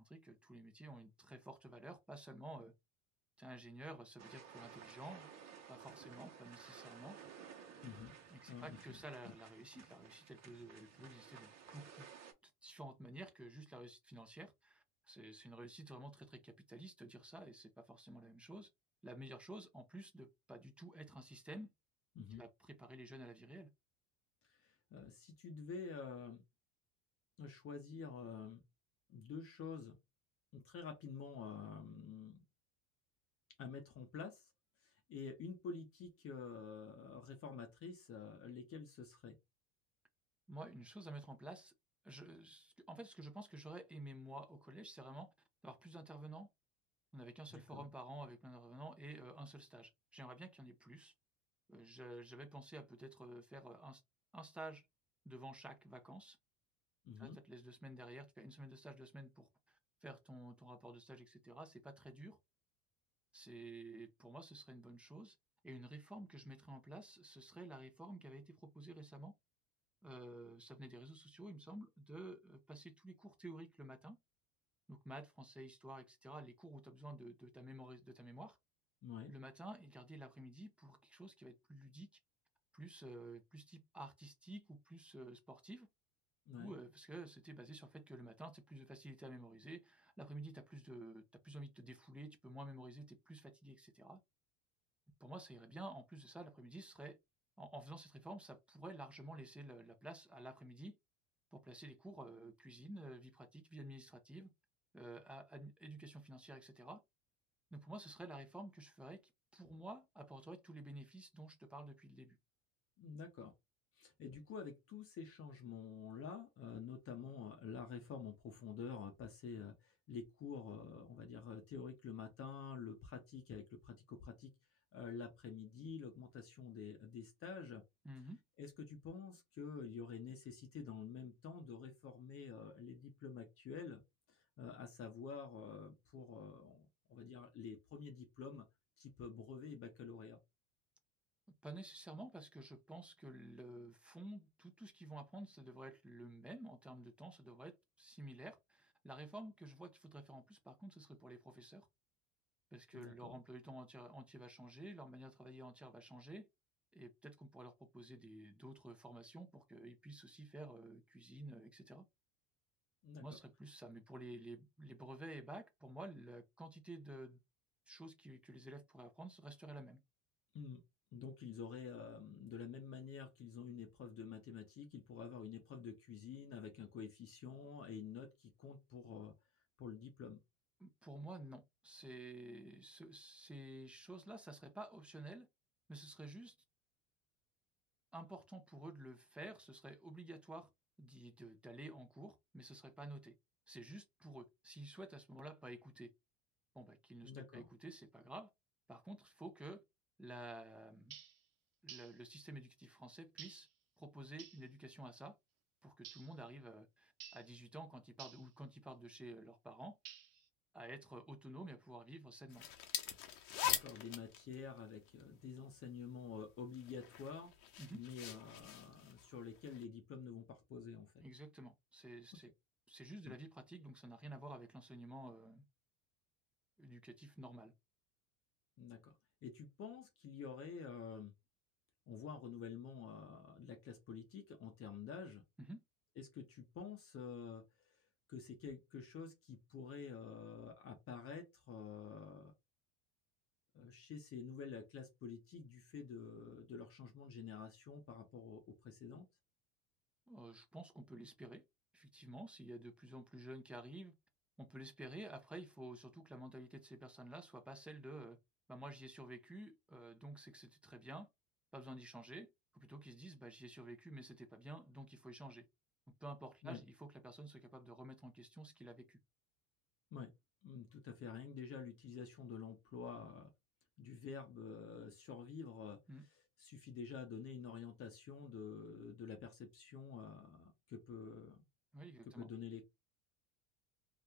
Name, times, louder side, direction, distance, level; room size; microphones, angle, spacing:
voice 1, 0.0-2.7 3.4-5.3 5.7-7.2 8.3-12.1 12.4-18.7 19.0-21.7 22.3-23.7 40.5-41.7 42.0-45.3 45.6-46.5 47.1-51.1 51.7-54.0 54.3-54.9 55.2-56.4 57.2-62.4 63.3-65.4 65.6-69.3 70.0-74.2 74.9-78.6 79.3-82.1 82.7-85.9 86.6-94.2 95.2-97.2 97.6-101.0 101.5-104.5 104.9-107.0 107.7-112.4 128.0-128.4 141.6-151.9 152.7-156.5 156.9-162.1 163.2-167.4 167.9-170.0 180.8-185.5 185.9-186.6 188.1-190.7 191.0-193.3 193.7-196.1 196.7-198.5 198.9-199.8 200.2-201.2 201.8-203.7 204.0-205.4 205.8-210.0 210.7-212.6 217.8-218.0 221.2-222.5 222.9-225.6 226.8-227.7 235.6-235.8 250.3-251.6 251.9-254.1 254.6-258.4 258.7-261.3 261.7-265.7 266.2-269.2 276.1-276.2 281.9-282.5, right 1 dB, 5° right, 0.7 m, -52 dB
sound 1, 4.2-12.3, right 7 dB, 45° right, 1.1 m, -56 dB
voice 2, 7.8-8.1 8.5-9.3 22.1-22.4 24.4-26.4 27.4-28.6 29.1-30.0 30.5-32.4 33.6-34.5 34.8-39.4 47.5-47.9 57.0-57.4 79.0-79.3 86.5-86.7 113.0-113.5 114.0-124.5 124.9-127.8 128.6-134.0 134.3-138.7 139.0-140.4 152.9-153.4 163.0-163.2 170.5-170.8 171.1-179.3 179.8-180.4 197.2-197.7 213.6-217.5 217.9-221.2 223.2-223.3 228.8-229.2 229.4-231.3 232.1-235.4 236.2-238.0 238.3-242.5 243.7-249.3 266.6-266.8 270.1-270.3 270.6-273.5 274.0-276.0 276.3-281.7 282.3-282.8, left 6 dB, 35° left, 0.8 m, -49 dB
sound 2, 201.1-201.4 201.9-202.2 203.4-203.7 204.4-204.7 206.0-206.3 207.2-207.5 208.2-208.5 210.1-210.5, right 11 dB, 65° right, 0.8 m, -53 dB
sound 3, 212.5-215.6 216.3-219.8, left 11 dB, 70° left, 1.0 m, -43 dB
2.8 x 2.4 x 3.5 m
supercardioid pair, 110°, 37 cm